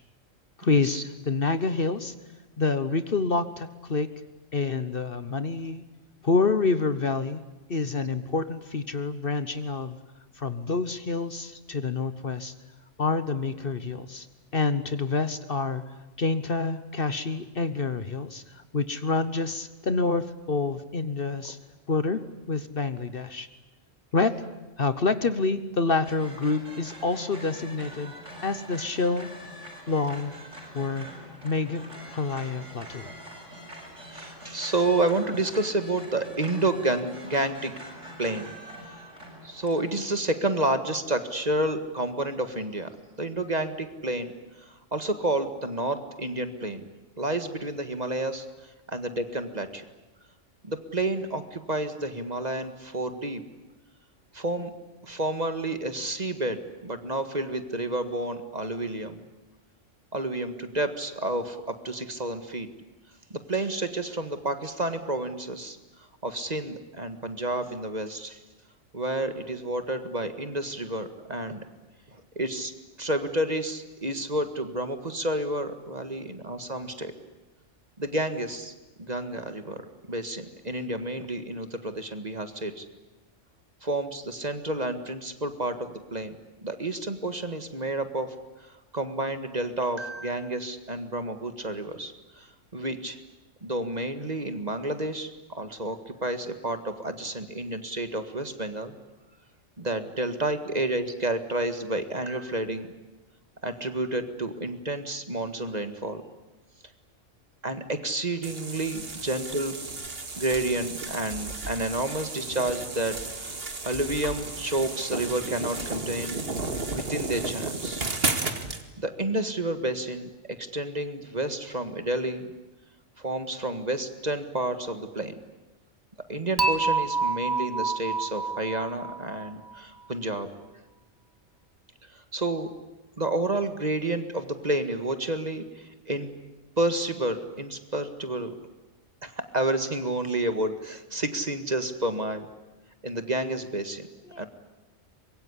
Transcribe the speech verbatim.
Chris, the Naga Hills, the Rikulokta Click, and the Manipur River Valley is an important feature branching out from those hills. To the northwest are the Maker Hills, and to the west are Jainta Kashi Egar Hills, which run just the north of India's border with Bangladesh. Right? Uh, collectively, the lateral group is also designated as the Shillong or Meghalaya Plateau. So I want to discuss about the Indo-Gangetic Plain. So it is the second largest structural component of India. The Indo-Gangetic Plain, also called the North Indian Plain, lies between the Himalayas and the Deccan Plateau. The plain occupies the Himalayan foredeep, form, formerly a seabed but now filled with river-borne alluvium, alluvium to depths of up to six thousand feet. The plain stretches from the Pakistani provinces of Sindh and Punjab in the west, where it is watered by Indus River and its tributaries eastward to Brahmaputra River Valley in Assam state. The Ganges, Ganga River basin in India, mainly in Uttar Pradesh and Bihar states, forms the central and principal part of the plain. The eastern portion is made up of combined delta of Ganges and Brahmaputra rivers, which, though mainly in Bangladesh, also occupies a part of adjacent Indian state of West Bengal. That deltaic area is characterized by annual flooding attributed to intense monsoon rainfall, an exceedingly gentle gradient, and an enormous discharge that alluvium chokes the river cannot contain within their channels. The Indus River basin, extending west from Delhi, forms from western parts of the plain. The Indian portion is mainly in the states of Haryana and Punjab. So the overall gradient of the plain is virtually imperceptible, imperceptible, averaging only about six inches per mile in the Ganges basin and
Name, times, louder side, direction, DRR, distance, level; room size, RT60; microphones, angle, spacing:
voice 1, 0.6-2.1 2.6-4.1 4.5-5.8 6.2-7.4 7.7-10.0 10.4-12.5 13.0-14.3 14.5-15.8 16.2-21.6 21.9-22.2 22.5-23.5 24.1-24.3 24.8-28.1 28.4-29.3 29.9-30.3 30.7-31.1 31.4-31.8 32.1-33.1 144.3-144.4, left 4 dB, 50° left, 12 dB, 1.3 m, -27 dB
sound 1, 26.0-40.1, equal, 70° right, 8.0 m, -44 dB
voice 2, 34.0-37.7 38.2-38.5 38.8-39.0 39.4-42.9 43.2-44.3 44.6-46.8 47.2-49.8 50.6-53.4 54.3-54.7 55.0-59.2 60.1-62.7 63.3-68.4 68.9-71.6 72.1-72.7 73.0-77.1 78.0-78.7 79.0-79.8 80.1-82.8 83.8-86.4 86.6-93.2 93.6-98.9 99.8-102.9 103.6-106.2 107.6-109.8 110.4-113.6 113.8-116.4 116.9-118.0 119.0-120.3 120.6-122.5 123.2-125.3 126.3-130.5 132.1-132.7 133.2-136.3 136.8-138.5 139.2-142.5 143.0-144.1 144.4-144.5, right 2 dB, 35° right, 9 dB, 1.8 m, -30 dB
sound 2, 108.4-118.8, right 3 dB, 50° right, 2.3 m, -33 dB
Dishes pots and pans / Chink clink, 126.6-129.7, right 3 dB, 20° right, 1.9 m, -28 dB
24.5 x 22.5 x 9.9 m, 1.1 s
omnidirectional pair, 1.3 m